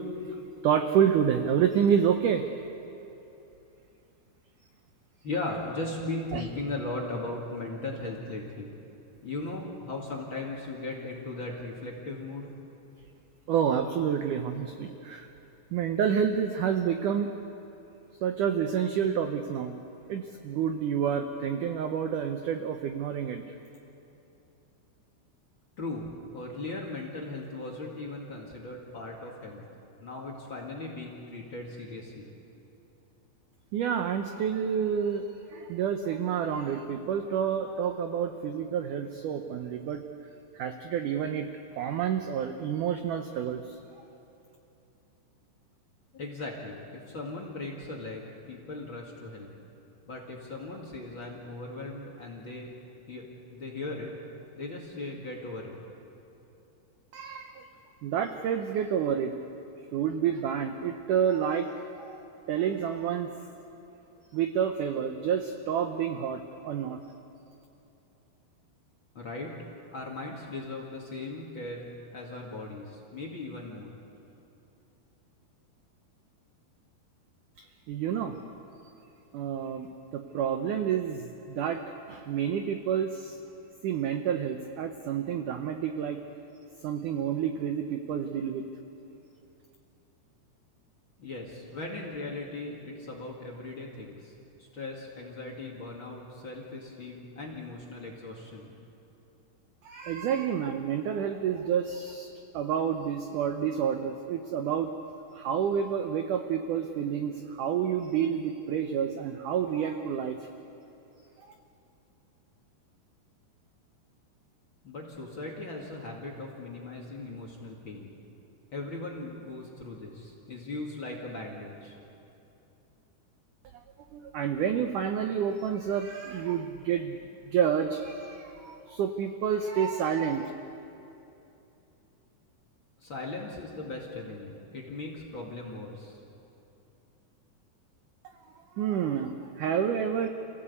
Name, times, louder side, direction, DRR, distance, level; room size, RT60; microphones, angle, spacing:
voice 1, 0.6-2.5 6.3-6.5 13.5-15.3 15.7-17.3 18.2-19.7 20.1-23.4 33.7-40.0 40.5-41.5 41.8-43.6 57.1-57.6 58.0-59.3 59.9-62.2 62.5-63.3 64.3-67.0 77.9-78.4 79.3-79.9 80.1-81.8 82.1-83.4 83.8-86.2 86.8-88.7 99.8-102.3 102.5-104.9 105.3-110.4 124.1-127.2 127.5-130.5 138.8-140.3, right 8 dB, 80° right, 6 dB, 1.8 m, -29 dB
voice 2, 5.2-8.7 9.2-12.5 25.8-29.6 30.0-32.3 46.1-49.5 50.1-52.7 53.1-54.1 54.6-55.8 69.1-69.5 69.9-71.9 72.1-73.9 91.2-98.7 114.8-118.1 118.7-121.9 133.0-136.2, left 2 dB, 40° left, -2 dB, 2.1 m, -38 dB
27.5 x 16.0 x 8.3 m, 2.9 s
omnidirectional pair, 4.8 m